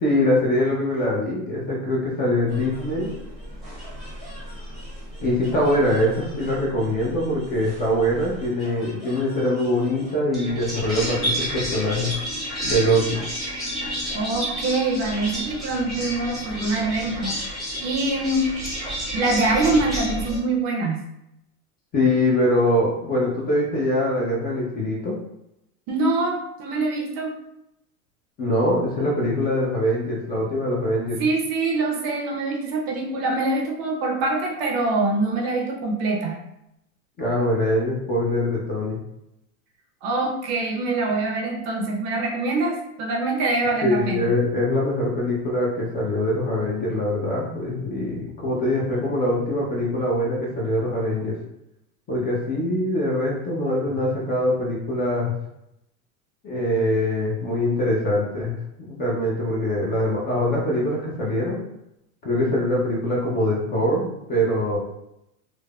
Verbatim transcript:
Sí, la serie de lo que me la vi, esa creo que salió en Disney. Y sí está buena, esa sí la recomiendo porque está buena, tiene, tiene una historia muy bonita y desarrolla bastantes personajes de Loki. Ok, vale, esa película no tuvimos fortuna de verla. Y mm, las de Iron Man también son muy buenas. Sí, pero bueno, tú te viste ya La Guerra del Infinito. No, no me la he visto. No, esa es la película de los Avengers, la última de los Avengers. Sí, sí, lo sé, no me he visto esa película. Me la he visto como por partes, pero no me la he visto completa. Ah, bueno, hay un spoiler de Tony. Ok, me la voy a ver entonces. ¿Me la recomiendas? Totalmente debe Sí, valer la pena. es, es la mejor película que salió de los Avengers, la verdad. Y, y como te dije, fue como la última película buena que salió de los Avengers. Porque así, de resto, Marvel no ha sacado películas eh, muy interesantes, realmente, porque las, demás- las otras películas que salieron, creo que salió una película como de Thor, pero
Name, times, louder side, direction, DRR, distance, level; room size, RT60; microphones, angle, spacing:
voice 1, 0.0-3.1 5.2-12.1 12.6-13.2 21.9-25.2 28.4-31.2 37.2-39.0 43.8-51.4 52.1-55.3 56.4-58.6 58.9-61.6 62.2-64.8, left 1 dB, 20° left, -3 dB, 0.5 m, -23 dB
sound 1, 2.5-20.4, equal, ahead, 0.9 m, -32 dB
voice 2, 14.1-18.5 19.1-21.0 25.9-27.3 31.2-36.3 40.0-44.3, right 2 dB, 40° right, 1 dB, 0.6 m, -24 dB
3.1 x 2.0 x 2.3 m, 0.83 s
supercardioid pair, 125°, 43 cm